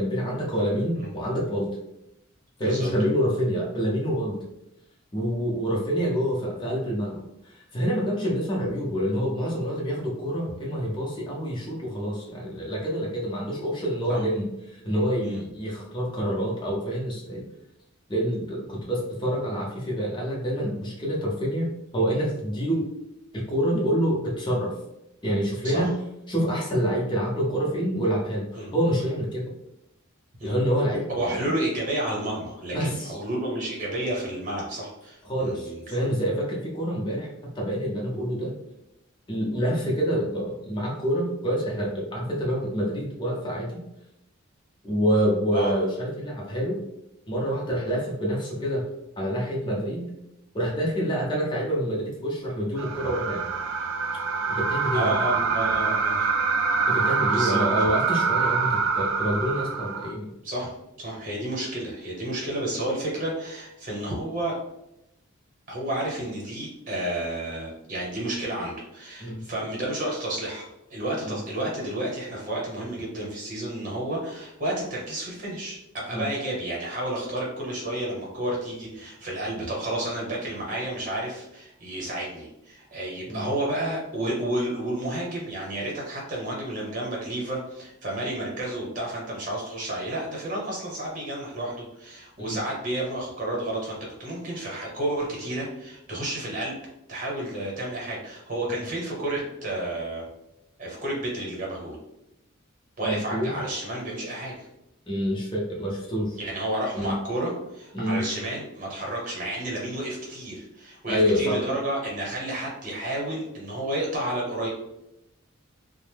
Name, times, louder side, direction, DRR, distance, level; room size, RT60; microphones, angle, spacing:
voice 1, 0.0-1.8 2.6-4.4 5.1-17.4 18.1-22.9 23.3-24.7 25.2-25.9 26.3-29.4 30.4-31.5 32.7-33.2 35.2-38.6 39.3-43.8 44.8-46.8 47.3-48.9 49.2-50.1 50.5-53.4 54.5-55.1 56.9-60.3 69.2-69.4 71.3-71.4 76.1-76.3 83.3-83.5 92.4-92.6 98.7-98.8 103.0-103.6 105.1-106.4 106.9-107.1 107.9-108.2 111.1-111.6, equal, 20° left, -3 dB, 0.6 m, -27 dB
voice 2, 31.2-35.8 45.5-45.7 54.9-56.4 57.3-57.6 60.4-64.5 65.7-96.8 97.1-100.2 100.8-102.0 103.0-104.7 106.4-114.7, right 1 dB, 40° right, -3 dB, 1.0 m, -31 dB
sound 1, 52.8-60.1, right 5 dB, 70° right, 0.3 m, -25 dB
2.6 x 2.0 x 3.3 m, 0.86 s
head